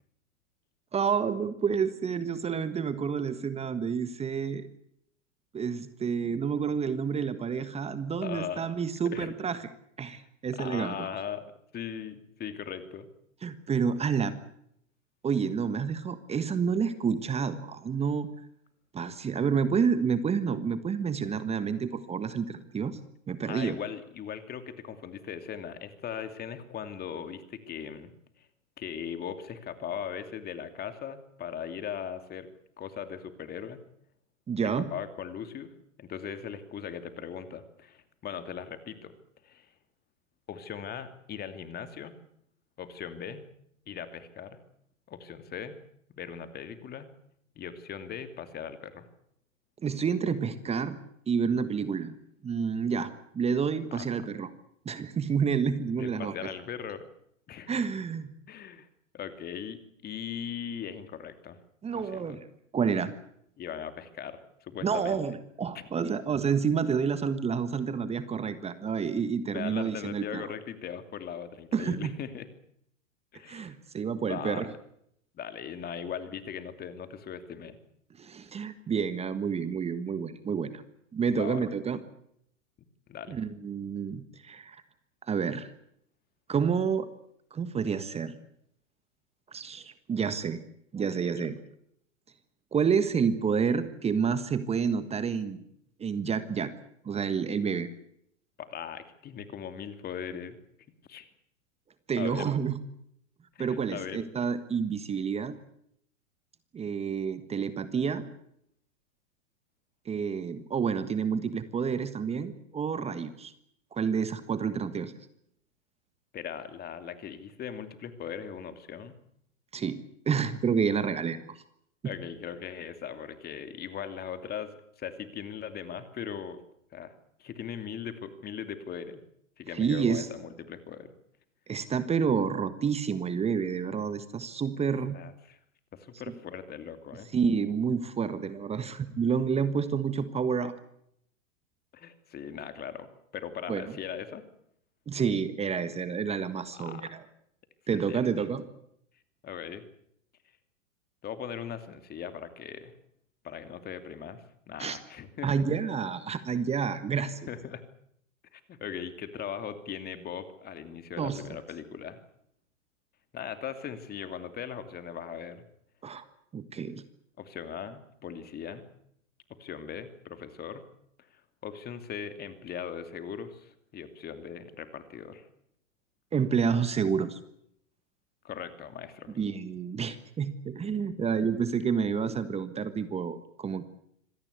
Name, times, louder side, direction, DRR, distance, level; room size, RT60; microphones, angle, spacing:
voice 1, 0.9-4.7 5.5-9.6 10.0-11.1 13.4-14.3 15.2-18.3 18.9-23.0 23.3-23.8 34.5-34.9 49.8-50.9 51.3-52.1 52.4-54.5 54.8-56.3 57.7-58.3 61.8-62.4 62.7-63.1 64.8-70.5 71.7-72.1 73.5-74.7 78.2-80.8 81.1-82.0 83.3-84.8 85.3-85.7 86.5-87.1 87.5-88.3 89.5-90.6 90.9-91.6 92.7-95.6 96.0-96.7 97.0-97.9 102.1-102.7 103.6-105.5 106.7-108.3 110.0-113.5 113.9-115.1 119.7-121.6 129.7-130.3 131.7-135.2 137.3-140.7 143.7-143.8 145.1-147.2 147.9-148.6 154.8-155.0 155.4-157.4 161.2-161.4 166.0-166.2 166.5-167.0 176.3-177.4 179.4-183.8, right 6 dB, 15° right, 13 dB, 1.5 m, -29 dB
voice 2, 8.2-8.7 9.0-9.3 10.5-13.1 23.5-28.5 28.8-32.5 32.8-33.8 34.8-35.7 36.0-39.1 39.4-39.7 40.5-42.2 42.8-43.4 43.9-44.6 45.1-45.8 46.1-47.1 47.6-49.1 53.9-54.1 56.0-57.0 57.5-57.7 58.5-58.9 59.1-61.6 61.9-62.4 63.6-65.2 69.5-72.5 73.3-73.7 74.3-74.6 75.3-77.8 81.3-81.7 83.1-83.4 91.4-91.5 98.6-100.6 101.1-101.3 102.2-102.6 103.5-104.3 116.3-119.1 122.0-126.6 126.9-127.1 127.4-129.2 129.6-131.1 135.1-135.6 135.9-137.3 141.9-143.1 143.3-144.4 146.7-147.1 147.9-148.2 149.4-149.8 151.2-152.9 153.4-155.5 157.5-157.8 158.5-162.2 163.3-165.6 167.4-168.9 169.6-170.8 171.3-175.5 178.4-179.4 180.8-180.9, left 8 dB, 25° left, 10 dB, 2.7 m, -39 dB
26.0 x 18.0 x 8.3 m, 0.72 s
hypercardioid pair, 115°, 39 cm